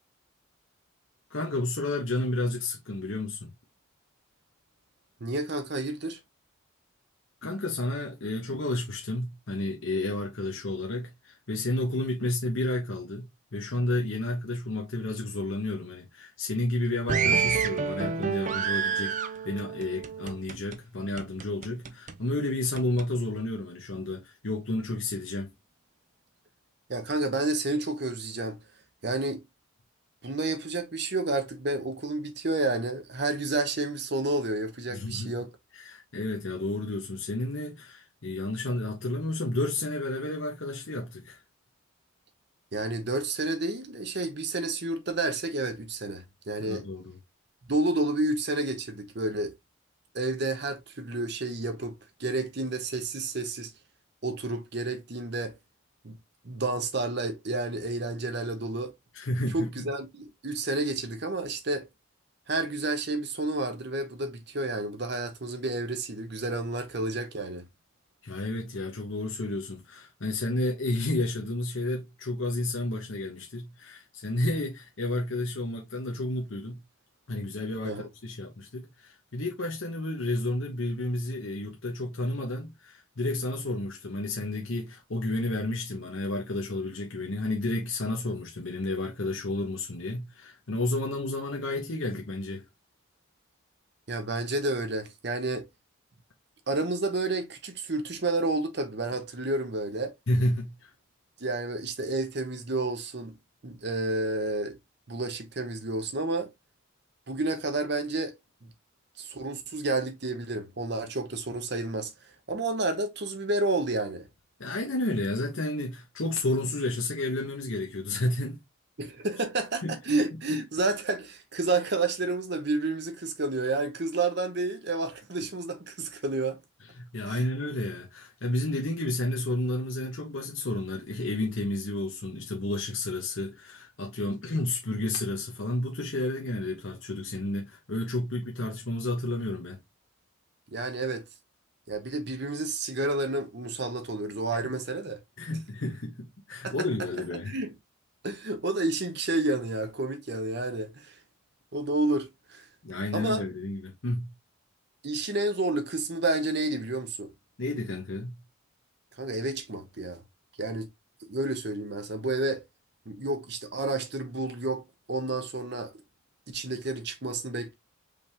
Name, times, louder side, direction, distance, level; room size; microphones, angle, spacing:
voice 1, 1.3-3.5 7.4-25.5 34.9-35.3 35.7-41.4 46.6-47.2 59.1-59.7 68.2-76.8 77.3-92.7 100.3-100.9 114.6-118.6 119.8-120.0 120.5-120.6 127.0-139.8 144.5-144.6 145.4-147.5 152.8-154.3 157.6-158.4, left 2 dB, 70° left, 1.0 m, -31 dB
voice 2, 5.2-6.2 26.9-28.6 29.0-29.4 30.2-35.5 42.7-46.8 47.7-49.5 50.1-53.7 54.2-55.6 56.0-56.1 56.4-58.9 59.5-61.9 62.5-67.6 77.8-78.1 94.1-95.7 96.7-100.1 101.4-103.3 103.6-104.8 105.1-106.5 107.3-108.4 109.2-112.1 112.5-114.3 119.0-126.6 127.2-127.4 140.7-141.2 141.9-145.2 145.5-145.6 146.6-146.7 147.5-147.7 148.2-151.2 151.7-152.6 153.1-153.4 155.0-157.3 159.2-160.2 160.6-160.9 161.2-162.6 163.1-165.9 166.5-167.7, right 2 dB, 55° right, 1.0 m, -30 dB
sound 1, 17.1-20.8 21.2-22.2 22.8-23.1, right 6 dB, 35° right, 0.5 m, -29 dB
5.1 x 3.5 x 2.8 m
head